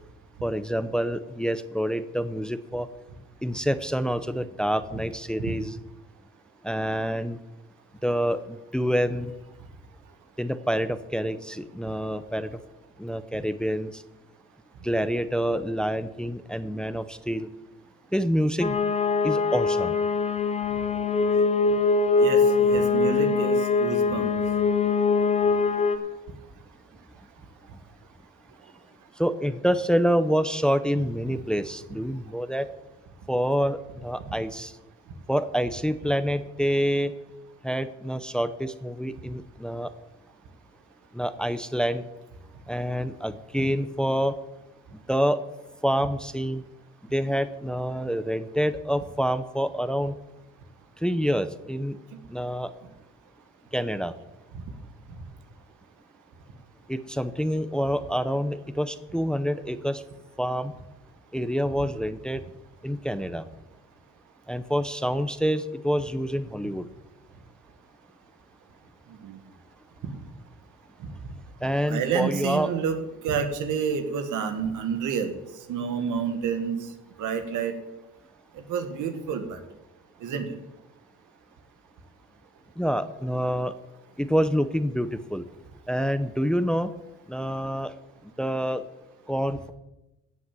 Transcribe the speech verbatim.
For example, he has provided the music for Inception, also the Dark Knight series, and the Dune, then the Pirate of Caribbean, uh, Pirate of uh, Caribbeans, Gladiator, Lion King, and Man of Steel. His music is awesome. Yes, his music gives goosebumps. So Interstellar was shot in many places. Do you know that? For the ice, for icy planet, they had uh, shot this movie in uh, uh, Iceland, and again for the farm scene, they had uh, rented a farm for around three years in uh, Canada. It's something or around it was two hundred acres farm area was rented in Canada, and for soundstage it was used in Hollywood. And for Island scene your look actually it was un- unreal. Snow, mountains, bright light. It was beautiful, but isn't it? yeah, uh, it was looking beautiful. And do you know uh, the corn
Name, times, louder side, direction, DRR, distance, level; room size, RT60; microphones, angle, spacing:
voice 1, 0.4-2.9 3.4-5.8 6.6-7.4 8.0-9.3 10.4-12.5 13.0-14.0 14.8-17.5 18.1-18.8 19.2-20.0 29.2-32.7 33.3-34.7 35.3-37.1 37.6-39.9 41.1-42.0 42.7-44.3 45.1-45.4 45.8-46.6 47.1-50.1 51.0-52.0 52.3-52.7 53.7-54.1 56.9-60.0 60.4-60.7 61.3-62.4 62.8-63.4 64.5-66.9 71.6-72.7 82.8-83.7 84.2-85.4 85.9-86.9 87.3-87.9 88.4-88.8 89.3-89.7, equal, 5° left, 12 dB, 0.7 m, -27 dB
sound 1, 18.6-26.0, left 4 dB, 20° left, 1.6 m, -23 dB
voice 2, 22.2-24.3 31.3-31.4 69.1-69.4 71.9-73.0 73.2-75.3 75.7-76.9 77.2-77.7 78.5-79.6 80.2-80.5, right 6 dB, 85° right, 7 dB, 1.8 m, -29 dB
16.0 x 5.9 x 7.6 m, 0.96 s
cardioid pair, 90°, 30 cm